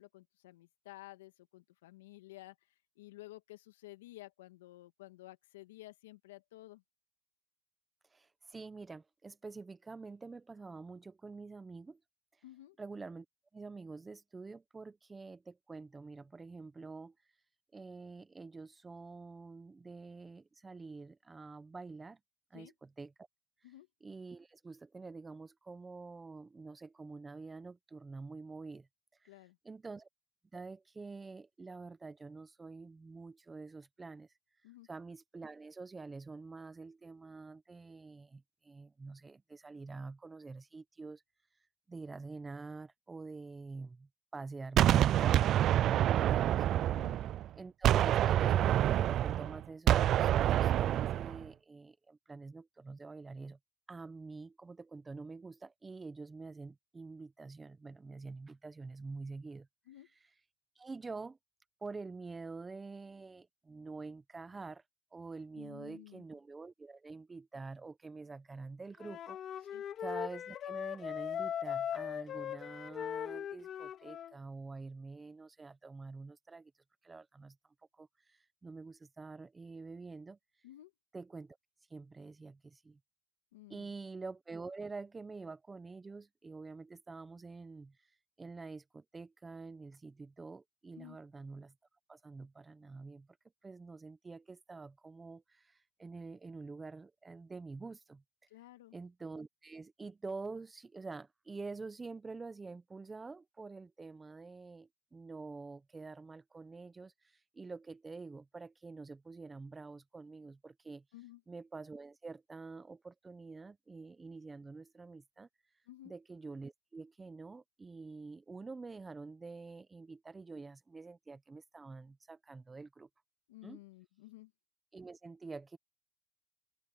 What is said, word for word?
ejemplo, con tus amistades o con tu familia, y luego, ¿qué sucedía cuando cuando accedías siempre a todo? Sí, mira, específicamente me pasaba mucho con mis amigos, Ujú, regularmente con mis amigos de estudio, porque te cuento, mira, por ejemplo, eh, ellos son de salir a bailar a sí, discotecas ujú, y les gusta tener, digamos, como, no sé, como una vida nocturna muy movida. claro, Entonces, resulta de que la verdad yo no soy mucho de esos planes. O ujú, sea, mis planes sociales son más el tema de, eh, no sé, de salir a conocer sitios, de ir a cenar o de pasearme por ahí con amigos. Entonces, ellos prefieren de pronto más esos esos temas de, eh, en planes nocturnos de bailar y eso. A mí, como te cuento, no me gusta y ellos me hacen invitaciones, bueno, me hacían invitaciones muy seguido. ujú, Y yo, por el miedo de no encajar o el miedo de que mm, no me volvieran a invitar o que me sacaran del grupo, sí, cada vez que me venían a invitar a alguna discoteca o a irme, no sé, a tomar unos traguitos, porque la verdad no es tampoco, no me gusta estar eh, bebiendo, ujú, te cuento que siempre decía que sí. mm, Y lo peor era que me iba con ellos y obviamente estábamos en en la discoteca, en el sitio y todo, y la ujú, verdad no la estaba pasando para nada bien, porque, pues, no sentía que estaba como en e en un lugar, eh, de mi gusto. claro, Entonces, y todo sí, o sea, y eso siempre lo hacía impulsado por el tema de no quedar mal con ellos, y lo que te digo, para que no se pusieran bravos conmigo, porque ujú, me pasó en cierta oportunidad, eh, iniciando nuestra amistad, ujú, de que yo les dije que no, y uno me dejaron de invitar y yo ya me sentía que me estaban sacando del grupo, ¿m? mm, ujú, Y me sentía que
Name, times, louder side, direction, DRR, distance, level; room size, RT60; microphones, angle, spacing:
voice 1, 0.0-2.6 3.0-6.8 12.4-12.8 22.5-22.7 23.6-23.9 29.3-29.6 34.6-34.9 45.8-46.1 46.9-47.2 59.9-60.1 65.6-66.2 69.7-69.8 80.6-80.9 83.5-83.9 91.0-91.2 98.5-99.0 111.1-111.4 115.9-116.1 123.5-124.5, left 17 dB, 85° left, 2.3 m, -53 dB
voice 2, 8.1-12.0 12.8-13.3 13.5-17.1 17.7-22.2 22.5-23.1 24.0-28.9 29.2-29.4 29.6-30.1 30.5-34.3 34.9-41.2 41.9-45.4 45.9-46.5 47.6-53.6 53.9-59.7 60.8-61.4 61.8-64.8 65.1-69.7 70.0-76.7 77.0-77.6 78.0-80.4 81.1-81.6 81.9-83.0 83.7-88.0 88.4-91.7 92.1-93.3 93.6-98.2 98.9-111.0 111.5-115.5 116.0-123.1 123.6-123.8 124.9-125.8, right 3 dB, 15° right, 1.0 m, -47 dB
Gunshot gunfire, 44.8-47.5 47.8-51.4, right 12 dB, 40° right, 0.4 m, -27 dB
Wind instrument woodwind instrument, 69.0-74.3, left 9 dB, 35° left, 2.2 m, -39 dB
open air
supercardioid pair, 130°, 0 cm